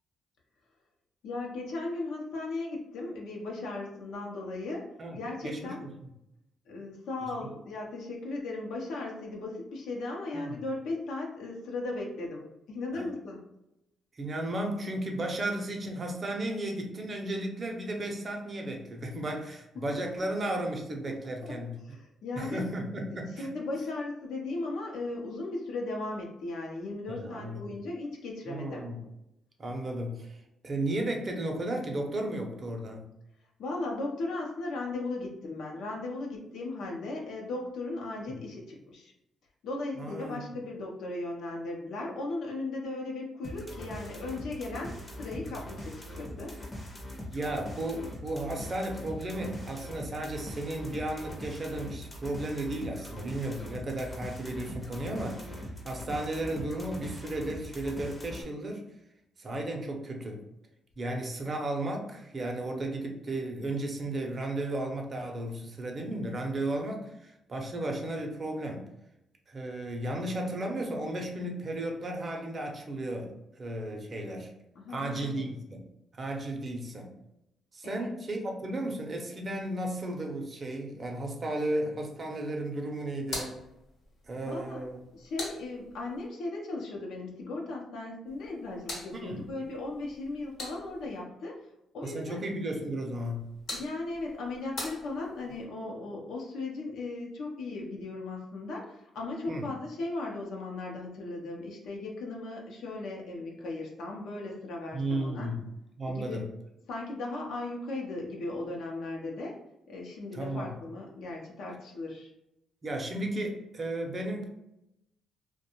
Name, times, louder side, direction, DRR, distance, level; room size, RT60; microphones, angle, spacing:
voice 1, 1.2-4.8 5.1-5.8 6.7-13.4 19.8-19.9 21.9-22.6 23.1-28.8 33.6-39.1 39.6-46.5 74.7-75.5 77.8-78.1 84.5-84.8 85.1-91.6 91.9-92.4 93.7-105.5 106.1-106.4 106.9-109.6 109.9-112.3, left 2 dB, 80° left, -1 dB, 0.6 m, -37 dB
voice 2, 5.4-5.9 10.3-10.5 12.9-13.1 14.1-21.8 22.4-23.5 27.1-27.8 28.5-29.0 29.6-30.4 30.6-33.1 38.3-38.4 40.0-40.4 47.3-58.8 59.4-60.4 61.0-68.9 69.5-74.5 74.9-75.8 76.1-77.1 77.7-83.6 84.2-85.0 89.2-89.4 92.0-93.5 99.5-99.7 104.9-105.7 106.0-106.5 110.3-110.7 112.8-114.5, right 1 dB, 35° right, 2 dB, 0.6 m, -34 dB
sound 1, 43.4-58.4, equal, 25° left, 0.6 m, -42 dB
sound 2, 83.2-86.3 88.3-91.2 93.2-95.6, left 2 dB, 60° left, 1.0 m, -43 dB
2.5 x 2.2 x 2.9 m, 0.85 s
cardioid pair, 90°, 0 cm